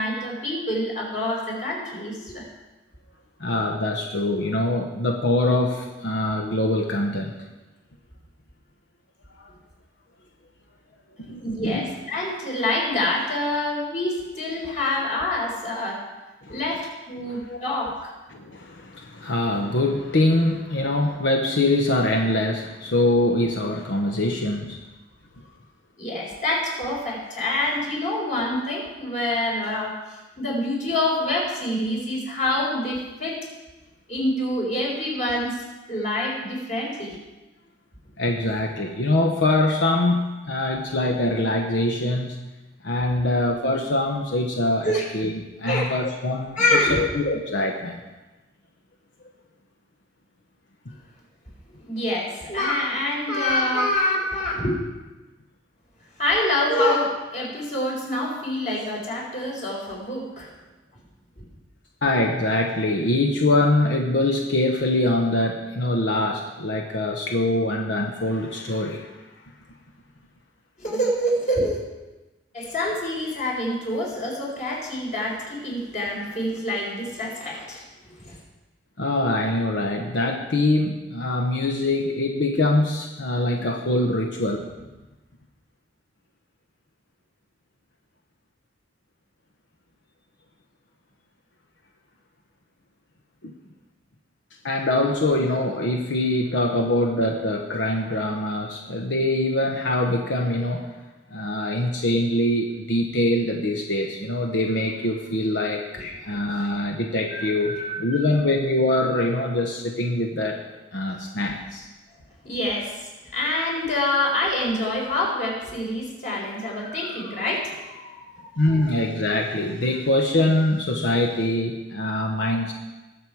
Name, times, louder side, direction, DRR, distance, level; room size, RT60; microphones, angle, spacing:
voice 1, 0.0-2.4 11.4-16.0 16.5-16.8 17.1-18.1 26.0-29.9 30.4-33.4 34.1-35.6 35.9-37.2 44.8-45.0 45.6-45.9 46.6-47.0 51.9-54.7 56.2-60.5 70.8-71.8 72.5-78.4 106.0-106.1 107.3-108.3 112.4-118.6, left 1 dB, 45° left, -3 dB, 4.1 m, -26 dB
voice 2, 3.4-7.3 9.3-9.5 11.3-11.8 16.4-16.6 17.2-17.6 18.3-24.8 38.2-42.4 42.8-48.0 62.0-69.2 79.0-84.7 93.4-93.5 94.6-100.9 101.3-111.9 118.6-122.7, left 1 dB, 85° left, 2 dB, 1.0 m, -23 dB
20.0 x 7.4 x 4.7 m, 1.1 s
head